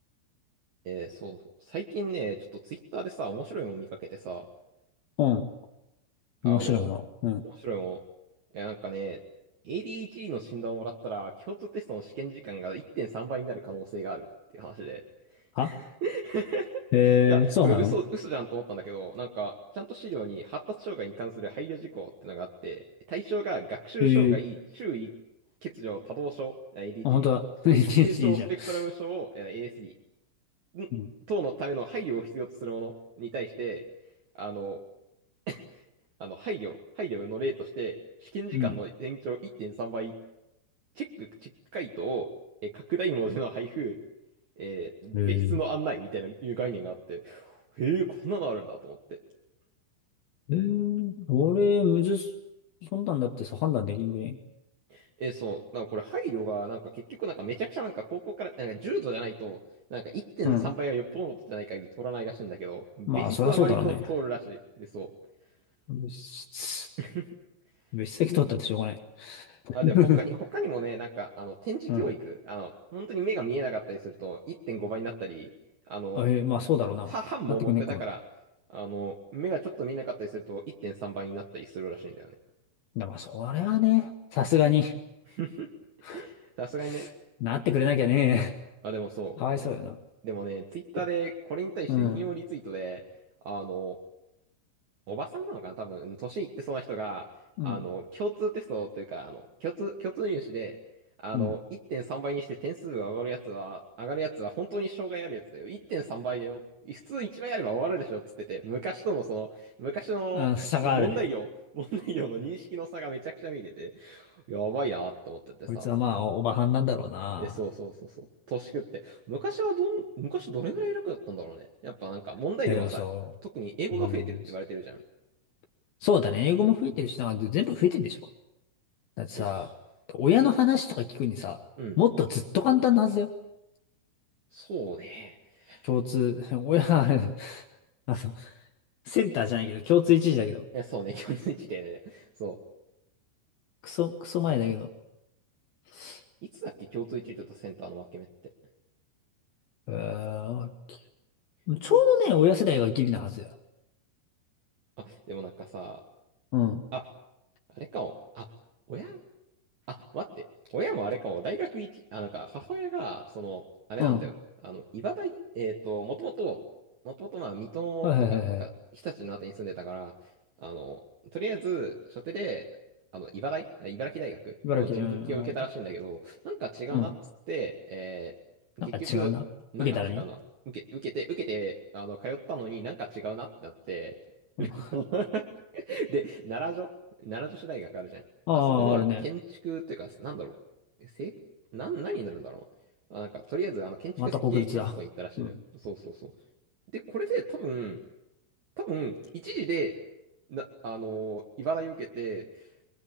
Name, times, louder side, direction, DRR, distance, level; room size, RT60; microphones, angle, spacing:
voice 1, 0.9-4.5 6.4-6.9 7.4-8.0 8.5-9.2 9.6-14.3 14.5-15.0 15.3-22.8 23.1-25.1 25.6-27.3 27.7-29.9 30.7-30.9 31.3-33.8 34.4-34.8 35.5-35.8 36.2-40.1 41.0-42.3 42.6-44.0 44.6-49.2 54.9-59.6 59.9-65.1 67.0-67.3 69.7-75.5 75.9-76.2 77.1-78.2 78.7-82.3 85.3-85.7 86.1-87.1 88.8-89.4 90.2-93.0 93.4-94.0 95.1-97.3 97.6-100.8 101.2-110.5 110.8-111.5 111.7-115.9 117.4-123.0 123.4-125.0 129.3-129.7 131.8-132.0 134.5-135.8 140.7-142.6 146.4-148.3 151.9-152.0 155.0-156.0 156.9-157.0 157.7-158.5 158.9-159.2 159.9-160.4 160.7-163.6 163.9-164.3 164.6-166.6 167.0-168.6 168.9-170.1 170.6-171.0 171.3-172.7 173.1-177.1 177.5-178.3 178.8-179.3 179.7-179.9 180.2-180.4 180.7-184.1 184.6-185.4 185.7-186.9 187.2-188.2 188.8-190.5 191.0-191.3 191.7-192.6 193.1-196.3 196.9-198.0 198.8-199.9 200.5-202.7, right 4 dB, 65° right, 3 dB, 1.8 m, -34 dB
voice 2, 5.2-5.5 6.4-7.4 15.6-15.7 16.9-17.9 24.0-24.4 27.0-28.8 30.9-31.1 38.5-38.7 45.1-45.6 50.5-52.3 52.8-54.4 60.4-60.7 63.1-64.0 65.9-66.9 67.9-70.2 71.9-72.1 76.2-77.1 77.5-78.0 83.0-84.9 86.0-86.2 86.9-87.1 87.4-88.5 89.4-90.0 91.9-92.3 97.6-97.8 101.3-101.5 110.3-111.2 115.7-117.5 122.7-123.3 123.9-124.2 126.0-128.2 129.2-129.7 130.1-131.6 132.0-133.3 135.8-137.6 138.1-138.5 139.1-140.6 143.8-144.9 145.9-146.2 149.9-151.0 151.7-153.5 156.5-156.8 164.0-164.3 168.0-168.7 174.6-175.5 176.9-177.1 178.8-179.4 179.8-180.2 184.6-184.7 188.5-189.2 194.2-194.9 195.4-195.5, left 10 dB, 75° left, 6 dB, 2.2 m, -26 dB
23.5 x 23.5 x 8.7 m, 0.88 s
omnidirectional pair, 5.9 m